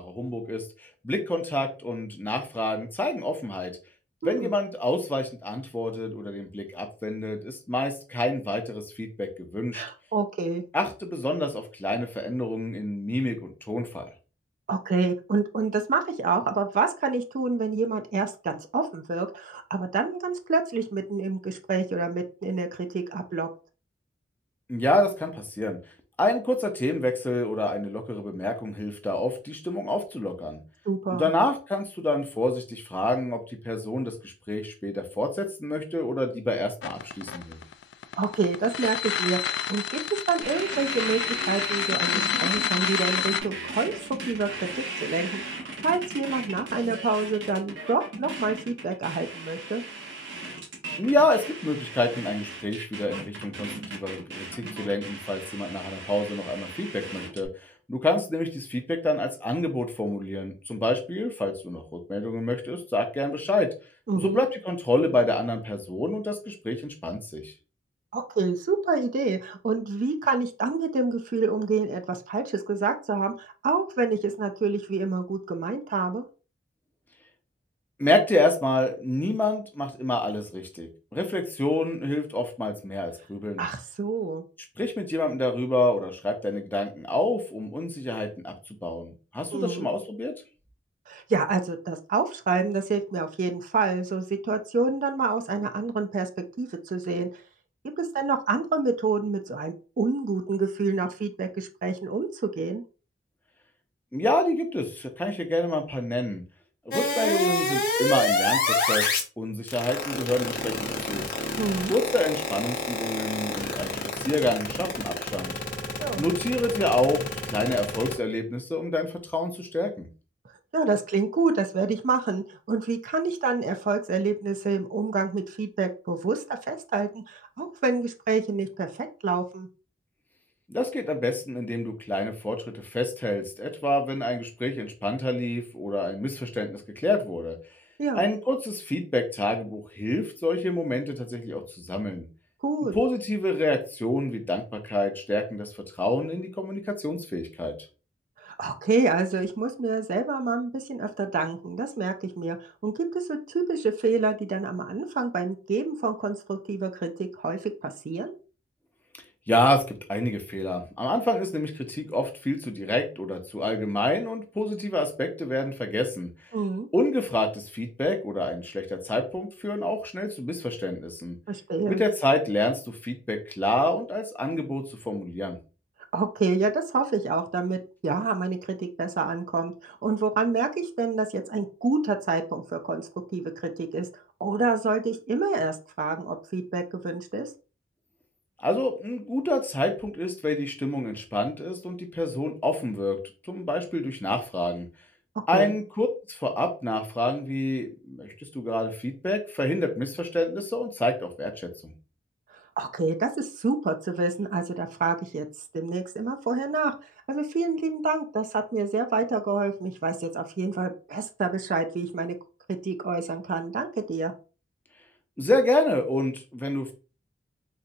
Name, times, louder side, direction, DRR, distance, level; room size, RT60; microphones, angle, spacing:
voice 1, 0.0-3.7 4.2-9.8 10.7-14.1 24.7-25.8 26.2-30.6 31.1-37.6 51.0-63.7 64.2-67.5 78.0-83.6 84.8-88.5 88.8-90.3 104.1-106.4 106.9-109.1 109.4-110.8 111.1-111.2 111.9-115.5 116.2-120.1 130.7-137.6 138.1-142.3 142.9-145.7 146.0-147.8 159.5-166.3 166.9-171.4 171.9-175.6 188.6-193.2 193.5-194.9 195.5-201.9 215.4-216.9, left 1 dB, 10° left, 4 dB, 0.5 m, -28 dB
voice 2, 4.2-4.5 9.7-10.7 14.7-23.5 30.9-31.3 38.2-43.9 44.3-45.4 45.8-49.8 64.1-64.4 68.1-76.2 83.6-84.5 89.5-89.9 91.1-96.3 96.6-97.3 98.0-102.8 111.6-111.9 116.0-116.2 120.7-129.7 138.0-138.2 142.6-143.0 148.4-152.6 152.8-158.4 166.5-166.9 171.5-172.0 176.1-184.1 184.4-187.5 195.5-195.7 202.8-205.5 205.7-206.9 207.3-212.3 212.8-214.3, right 4 dB, 50° right, 8 dB, 0.3 m, -27 dB
sound 1, 36.8-43.4, left 9 dB, 70° left, 0.3 m, -28 dB
sound 2, 40.4-57.5, right 3 dB, 85° right, 1.0 m, -37 dB
sound 3, 106.9-109.2 109.7-118.1, left 3 dB, 55° left, 0.7 m, -26 dB
4.0 x 2.5 x 2.5 m, 0.34 s
head